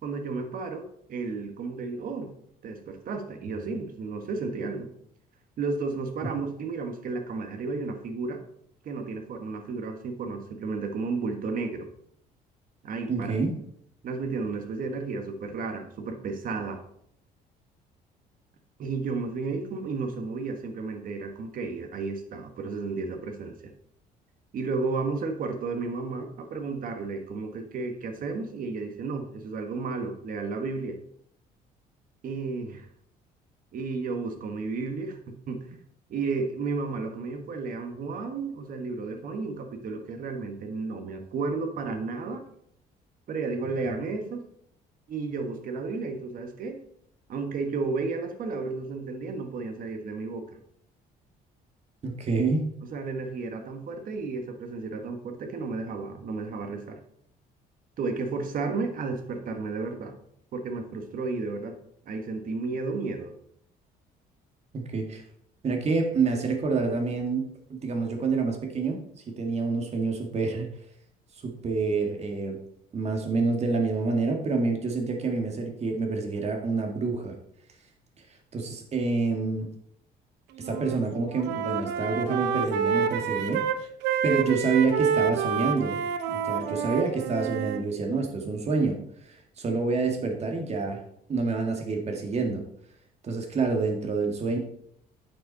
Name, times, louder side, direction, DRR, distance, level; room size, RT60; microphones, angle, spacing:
voice 1, 0.0-2.3 2.6-4.9 5.6-8.4 8.8-11.9 12.8-13.3 14.0-16.8 18.8-23.7 24.5-31.0 32.2-32.8 33.7-35.7 36.1-42.4 43.3-44.5 45.1-46.8 47.3-50.5 52.9-57.0 58.0-60.2 60.5-61.8 62.0-63.3, right 4 dB, 55° right, 6 dB, 1.7 m, -32 dB
voice 2, 13.1-13.5 52.0-52.7 64.7-65.2 65.6-67.4 67.7-69.0 69.4-70.7 71.4-72.6 72.9-77.3 78.5-79.7 80.6-83.6 84.2-86.0 86.3-89.0 89.3-91.0 91.3-92.6 93.2-94.6, right 4 dB, 40° right, 3 dB, 2.0 m, -27 dB
Wind instrument woodwind instrument, 80.6-81.0 81.3-87.8, right 7 dB, 85° right, 0.8 m, -28 dB
8.7 x 7.2 x 4.1 m, 0.71 s
cardioid pair, 110°, 17 cm